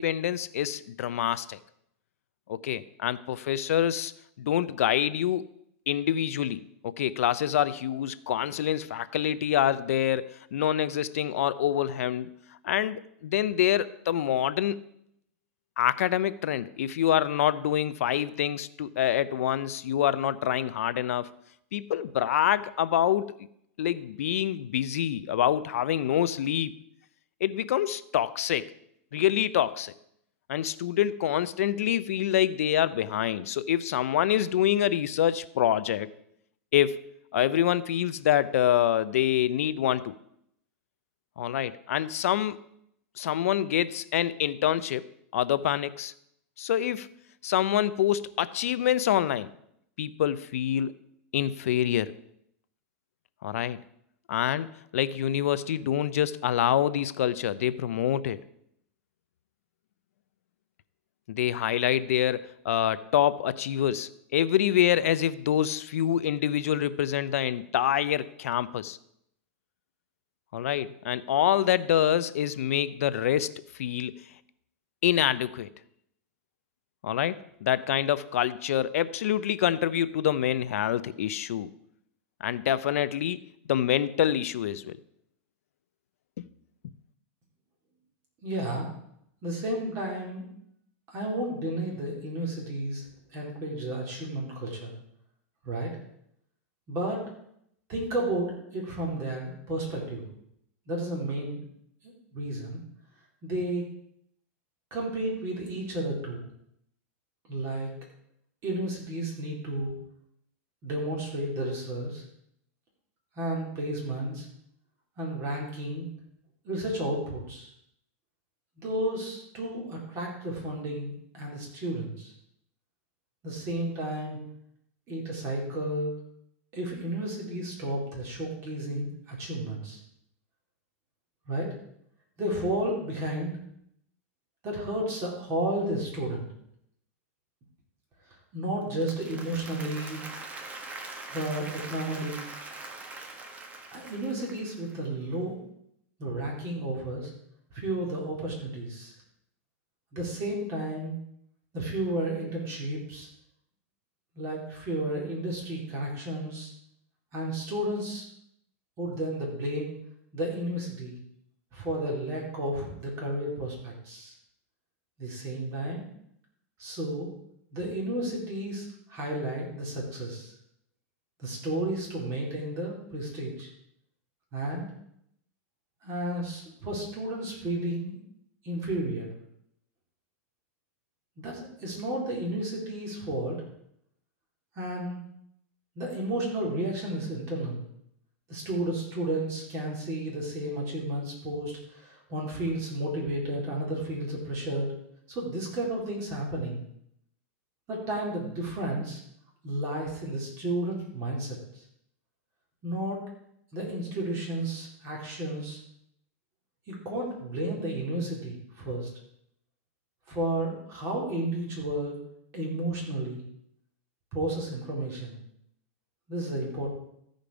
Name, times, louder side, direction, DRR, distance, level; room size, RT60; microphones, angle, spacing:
voice 1, 0.0-1.6 2.5-4.1 4.4-5.5 5.9-12.3 12.6-14.8 15.8-21.3 21.7-23.4 23.8-26.7 27.4-28.7 29.1-29.9 30.5-36.1 36.7-37.0 37.3-40.1 41.4-42.6 43.2-45.1 45.3-46.1 46.6-47.1 47.4-49.5 50.0-50.9 51.3-52.1 53.4-53.8 54.3-58.4 61.3-69.0 70.5-74.2 75.0-75.7 77.0-81.7 82.4-83.4 83.7-85.0 86.4-86.5, left 11 dB, 80° left, 15 dB, 0.5 m, -26 dB
voice 2, 88.4-88.9 89.4-90.5 91.1-93.0 93.3-94.9 95.6-95.9 96.9-97.2 97.9-100.3 100.9-101.6 102.0-102.8 103.4-103.8 104.9-106.4 107.5-107.9 108.6-110.0 110.8-112.2 113.4-114.5 115.2-116.1 116.6-117.7 118.8-122.3 123.4-124.4 125.1-126.1 126.7-130.0 131.5-131.7 132.4-133.6 134.6-136.5 138.5-140.2 141.3-142.5 143.9-145.6 146.2-147.3 147.7-149.1 150.1-151.2 151.7-153.3 154.3-156.7 157.3-158.3 159.0-159.9 160.3-161.1 161.7-164.4 165.2-166.0 166.8-167.3 167.7-170.5 171.4-173.7 174.5-174.9 176.0-178.2 178.6-179.3 181.4-183.6 184.8-185.2 186.0-187.8 188.5-194.9 195.3-196.8 197.9-199.2 199.6-201.8 202.8-203.2 203.7-205.8 206.9-209.1 210.3-212.2 212.5-213.4 214.3-215.4 216.3-216.9, right 1 dB, 35° right, -2 dB, 4.0 m, -32 dB
Applause, 138.8-145.1, right 2 dB, 20° right, 1.3 m, -42 dB
14.0 x 5.2 x 5.0 m, 0.73 s
hypercardioid pair, 125°, 8 cm